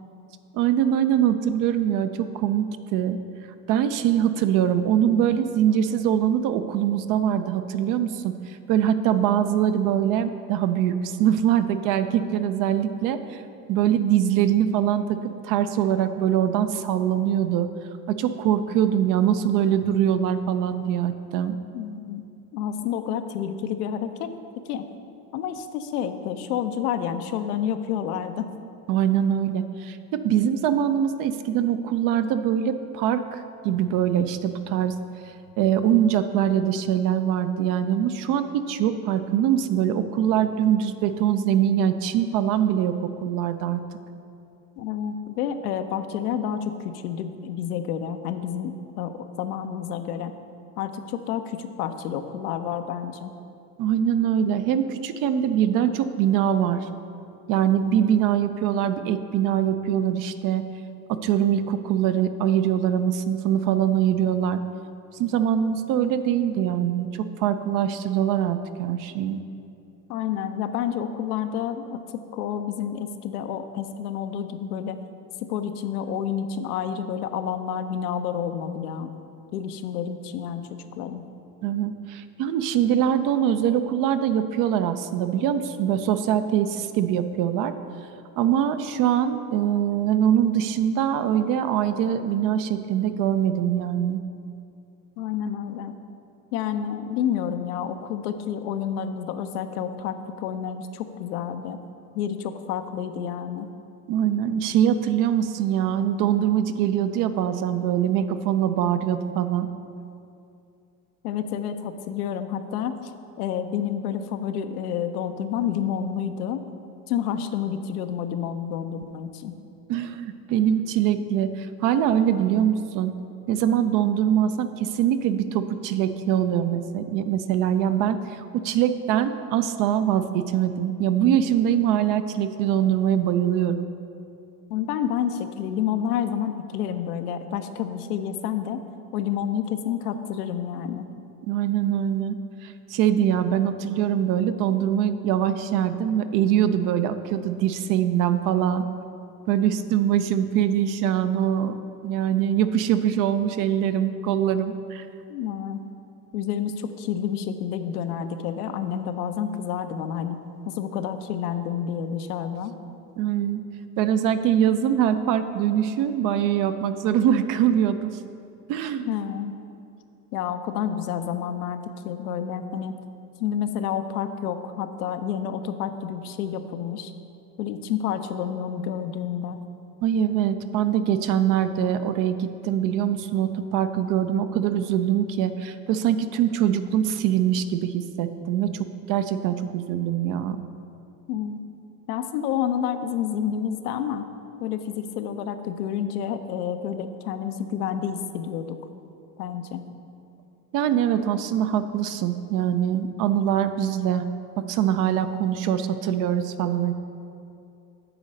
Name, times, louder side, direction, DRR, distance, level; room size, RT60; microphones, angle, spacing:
voice 1, 0.5-2.6 2.9-3.2 3.7-13.4 13.7-15.2 15.4-17.7 18.1-21.5 28.9-35.0 35.6-43.8 53.8-56.9 57.5-60.7 61.1-64.6 65.2-69.4 81.6-87.7 88.4-94.2 104.1-109.7 119.9-123.1 123.5-133.9 141.5-142.4 142.6-148.8 149.5-151.7 152.0-155.0 163.2-163.6 164.0-168.1 168.7-169.1 180.0-190.6 200.7-204.3 204.6-206.9, right 10 dB, 45° right, 10 dB, 0.5 m, -23 dB
voice 2, 21.7-22.2 22.5-24.3 24.7-24.9 25.3-28.5 44.8-50.3 50.8-53.3 70.1-72.0 72.3-75.0 75.5-79.1 79.5-80.7 81.0-81.2 95.2-95.9 96.5-101.8 102.1-103.7 111.2-112.9 113.4-116.6 117.1-119.5 134.7-138.8 139.1-141.1 155.3-155.9 156.3-160.4 160.7-162.8 169.1-169.5 170.3-172.9 173.4-177.1 177.6-179.6 191.3-191.6 192.1-194.3 194.6-198.8 199.4-199.8, left 9 dB, 75° left, 8 dB, 0.7 m, -29 dB
9.0 x 4.0 x 6.5 m, 2.6 s
hypercardioid pair, 100°, 45 cm